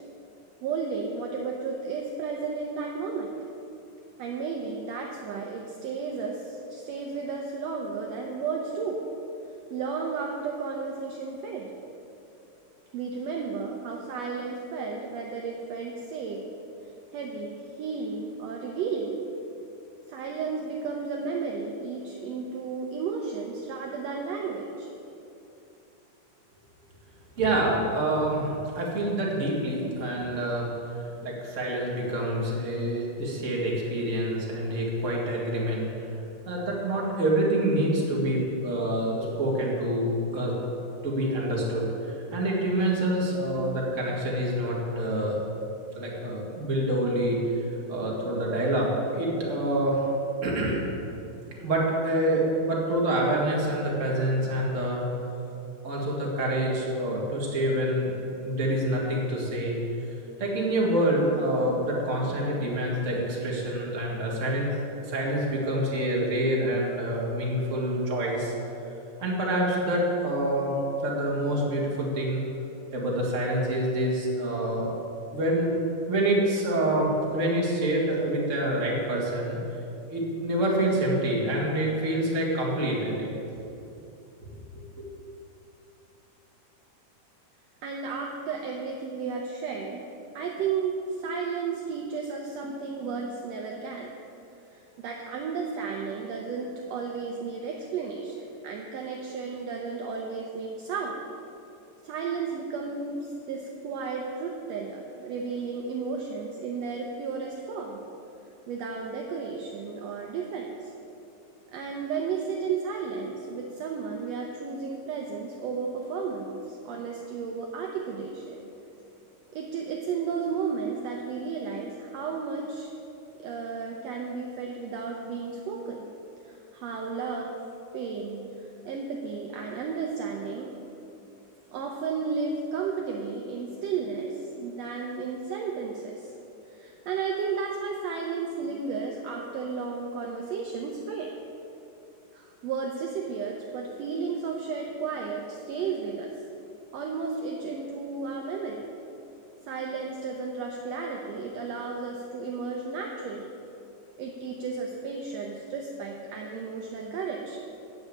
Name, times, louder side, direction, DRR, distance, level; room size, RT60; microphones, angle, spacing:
voice 1, 0.6-3.3 4.2-9.0 9.7-11.7 12.9-16.5 17.1-19.2 20.1-24.9 87.8-90.0 90.3-94.1 94.7-101.2 102.0-108.0 108.7-110.9 111.7-118.6 119.5-122.9 123.4-126.1 126.4-127.6 127.9-130.8 131.7-136.3 136.7-141.3 142.3-146.3 146.9-148.9 149.6-153.5 154.2-157.6, right 5 dB, 75° right, 1 dB, 1.6 m, -33 dB
voice 2, 27.4-36.1 36.5-40.6 41.0-45.4 45.9-47.4 47.9-50.0 50.4-50.8 51.6-55.0 55.8-58.1 58.4-59.8 60.4-64.7 65.0-68.5 69.2-72.4 72.9-74.9 75.3-75.7 76.1-79.6 80.1-83.4 85.0-85.1, right 1 dB, 25° right, -3 dB, 1.9 m, -27 dB
9.1 x 7.2 x 8.5 m, 2.8 s
omnidirectional pair, 3.7 m